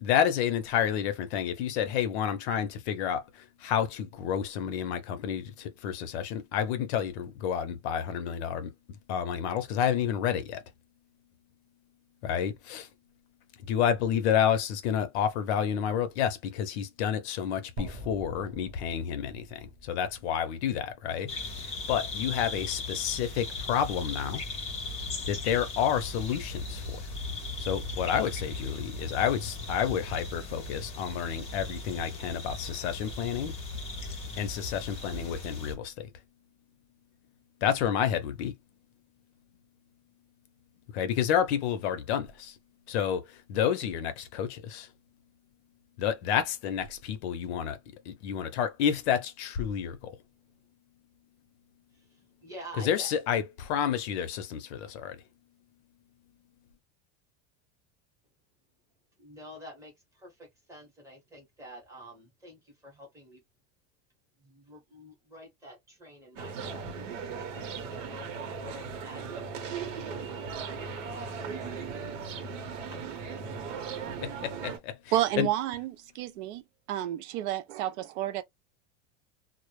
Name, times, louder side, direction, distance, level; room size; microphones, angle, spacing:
voice 1, 0.0-8.7 9.1-10.6 12.2-12.9 13.6-24.4 25.3-27.0 27.6-33.5 34.4-36.1 37.6-38.5 40.9-42.6 42.9-44.9 46.0-47.8 48.0-50.2 52.8-55.2 74.2-75.5, left 9 dB, 60° left, 0.6 m, -30 dB
sound 1, 17.8-21.8, right 1 dB, 40° right, 0.8 m, -45 dB
sound 2, 21.3-35.7, left 2 dB, 15° left, 0.4 m, -38 dB
voice 2, 51.9-53.1 59.2-63.4 64.4-73.0, right 1 dB, 10° right, 0.8 m, -49 dB
sound 3, 66.4-74.8, right 5 dB, 80° right, 0.9 m, -37 dB
voice 3, 75.1-76.6 76.9-78.4, right 13 dB, 65° right, 0.5 m, -30 dB
2.1 x 2.0 x 3.0 m
supercardioid pair, 180°, 37 cm